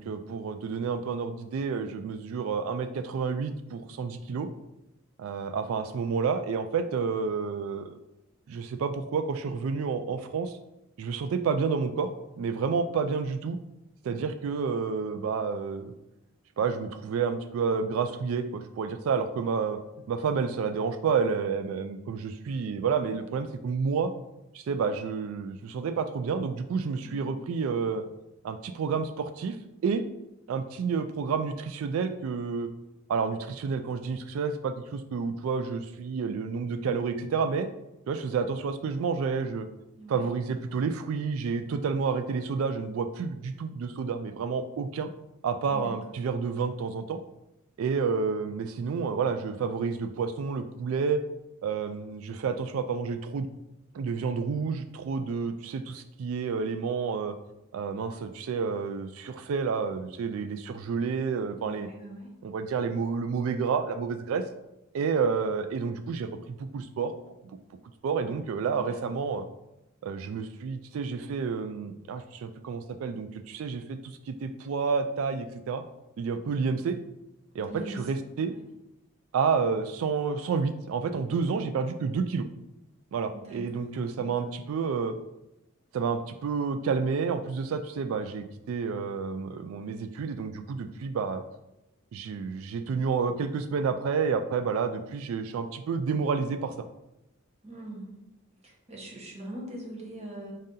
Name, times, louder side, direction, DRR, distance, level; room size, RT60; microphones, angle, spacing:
voice 1, 0.0-4.5 5.2-8.0 8.5-10.6 11.0-12.1 12.4-13.6 14.0-15.9 16.6-19.8 20.1-24.1 24.5-28.0 28.4-30.0 30.5-32.7 33.1-37.7 38.1-39.7 40.1-45.1 45.4-47.2 47.8-51.2 51.6-53.5 53.9-57.3 57.7-61.9 62.4-64.4 64.9-67.1 67.4-67.6 68.0-69.5 70.0-75.8 76.2-77.0 77.5-78.5 79.3-82.5 83.1-85.1 85.9-91.4 92.1-96.7, right 5 dB, 75° right, 9 dB, 0.3 m, -30 dB
voice 2, 27.0-27.3 40.0-40.3 45.7-45.9 61.6-62.3 68.7-68.9 77.7-78.2 78.4-78.6 83.4-83.6 84.1-84.3 97.6-98.2 98.6-100.5, right 1 dB, 30° right, -1 dB, 1.0 m, -42 dB
5.2 x 2.7 x 3.7 m, 0.91 s
head